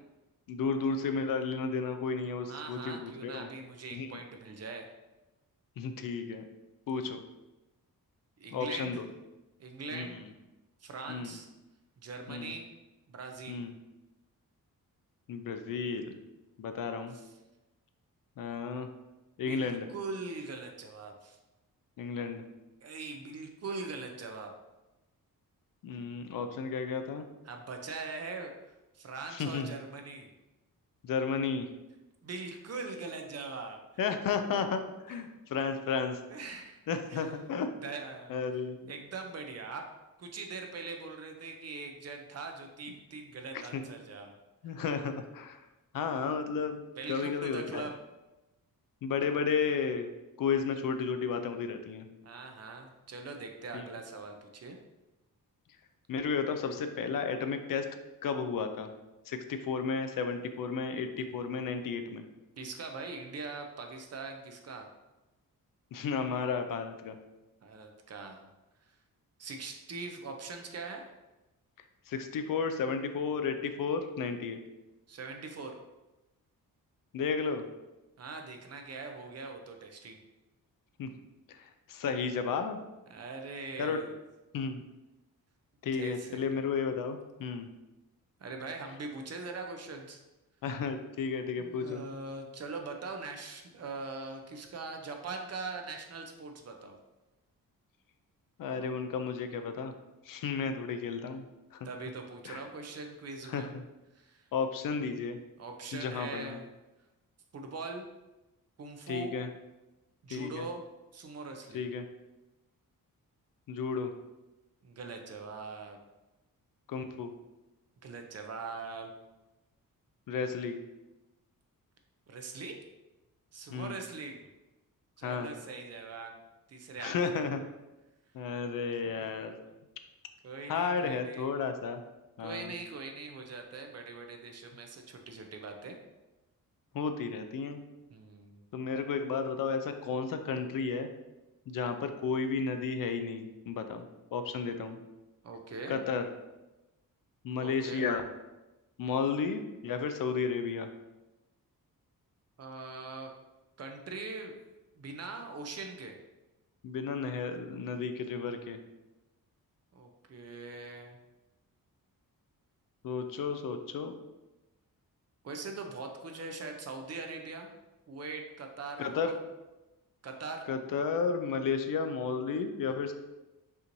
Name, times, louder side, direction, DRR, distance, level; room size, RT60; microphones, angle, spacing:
voice 1, 0.5-3.5 3.9-4.2 5.8-6.4 6.9-7.2 8.5-9.1 9.9-10.2 11.1-11.3 12.3-12.5 13.5-13.7 15.3-16.2 16.6-17.1 18.4-18.9 19.4-19.9 22.0-22.4 25.8-27.3 29.3-29.7 31.0-31.7 34.0-36.2 36.9-37.7 38.3-38.9 43.7-43.8 44.6-45.6 45.9-46.8 47.1-47.8 49.0-50.1 50.4-52.1 53.7-53.8 56.1-57.9 58.2-58.9 59.3-62.2 65.9-67.2 72.1-74.6 77.1-77.6 81.0-81.1 81.5-82.8 83.8-84.0 84.5-84.8 85.8-87.7 90.6-92.0 98.6-99.9 100.3-101.5 101.7-101.9 102.4-102.6 103.4-103.8 104.5-105.4 105.9-106.6 109.1-109.5 110.3-110.7 111.7-112.1 113.7-114.1 116.9-117.3 120.3-120.8 123.7-123.9 125.2-125.5 127.0-127.6 128.3-129.6 130.7-132.0 132.4-132.7 136.9-137.8 138.7-141.1 141.7-144.0 144.3-145.0 145.9-146.3 147.4-148.2 149.0-150.9 156.8-158.8 163.0-164.1 169.0-169.3 170.7-173.1, left 5 dB, 65° left, 8 dB, 0.5 m, -33 dB
voice 2, 2.5-4.9 8.4-9.0 9.6-10.2 10.8-11.5 12.0-12.7 13.1-13.7 17.1-17.3 19.4-21.4 22.8-24.5 27.4-28.5 28.9-30.3 32.2-33.8 35.1-35.2 36.3-36.8 37.1-37.3 37.8-38.3 38.9-39.9 40.2-44.4 47.0-47.9 52.2-54.8 62.6-64.9 67.6-68.4 69.4-71.1 75.1-75.7 78.2-80.2 83.1-84.1 85.9-86.5 88.4-90.2 91.6-97.0 101.8-103.7 104.1-104.5 105.6-106.7 107.5-108.0 108.8-109.3 110.2-110.8 111.1-111.9 114.8-116.0 118.0-119.1 122.3-122.8 123.5-124.5 125.2-126.3 126.7-127.4 129.1-129.7 130.4-131.5 132.4-136.0 138.1-138.6 145.4-145.9 147.6-148.1 152.6-153.3 153.8-154.5 155.0-156.1 159.9-161.2 165.4-167.7 168.1-169.4 170.2-170.6, right 3 dB, 45° right, 4 dB, 0.6 m, -42 dB
5.5 x 3.0 x 2.6 m, 1.0 s
wide cardioid pair, 125°, 36 cm